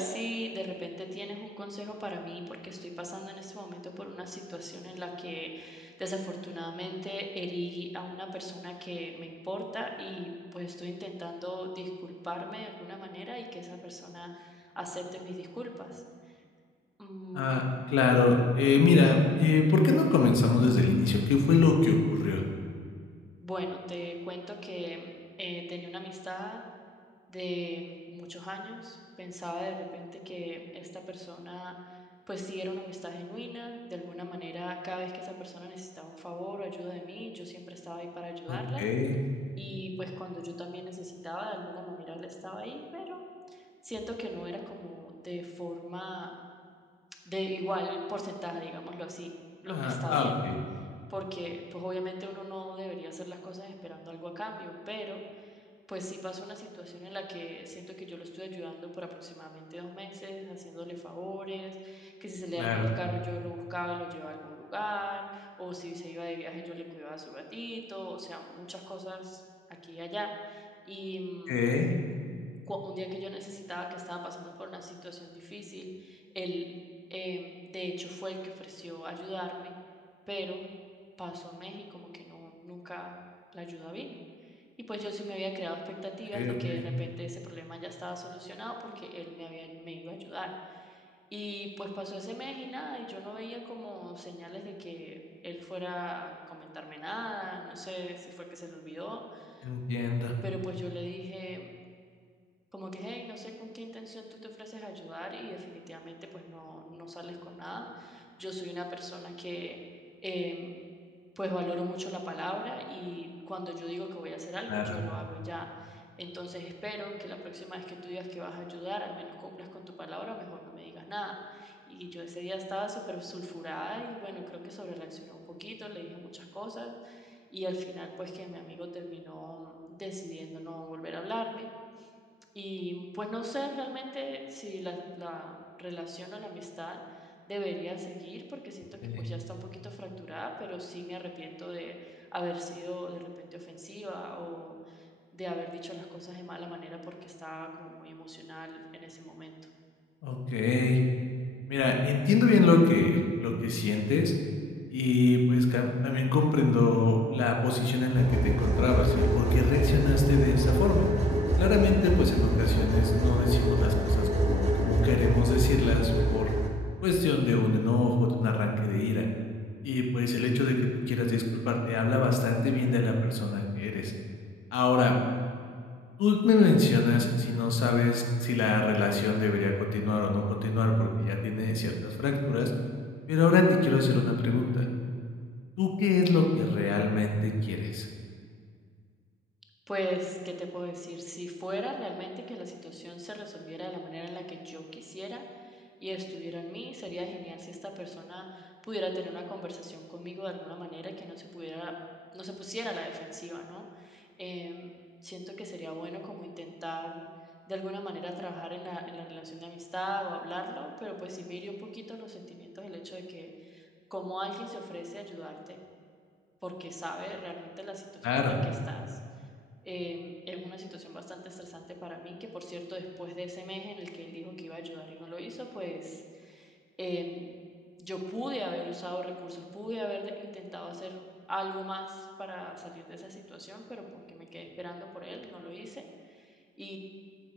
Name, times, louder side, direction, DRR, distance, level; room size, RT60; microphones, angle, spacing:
voice 1, 0.0-16.4 17.0-17.6 23.4-26.6 27.3-38.9 39.6-46.4 47.2-49.3 49.6-50.4 50.7-55.6 55.9-69.4 69.7-71.6 72.7-76.6 77.1-79.7 80.3-80.6 81.2-83.2 83.5-99.7 100.4-101.8 102.7-109.8 110.2-110.8 111.4-131.7 132.0-132.1 132.5-149.5 189.9-201.9 202.3-204.9 205.2-207.3 207.7-215.8 216.6-219.2 219.8-227.6 228.0-231.2 231.5-237.0, equal, ahead, 0 dB, 1.6 m, -40 dB
voice 2, 17.3-22.4 38.5-39.1 49.7-50.6 62.6-62.9 71.5-71.9 86.3-86.8 99.6-100.3 114.7-114.9 139.0-139.2 150.2-151.0 151.7-154.3 154.9-161.1 161.6-166.5 167.0-169.3 169.8-170.8 171.1-174.1 174.7-175.1 176.2-182.7 183.3-184.8 185.8-188.1 218.2-218.5, left 3 dB, 85° left, 4 dB, 1.1 m, -25 dB
sound 1, 158.2-166.7, right 1 dB, 30° right, 1.6 m, -26 dB
9.6 x 6.8 x 4.9 m, 2.1 s
supercardioid pair, 65°, 21 cm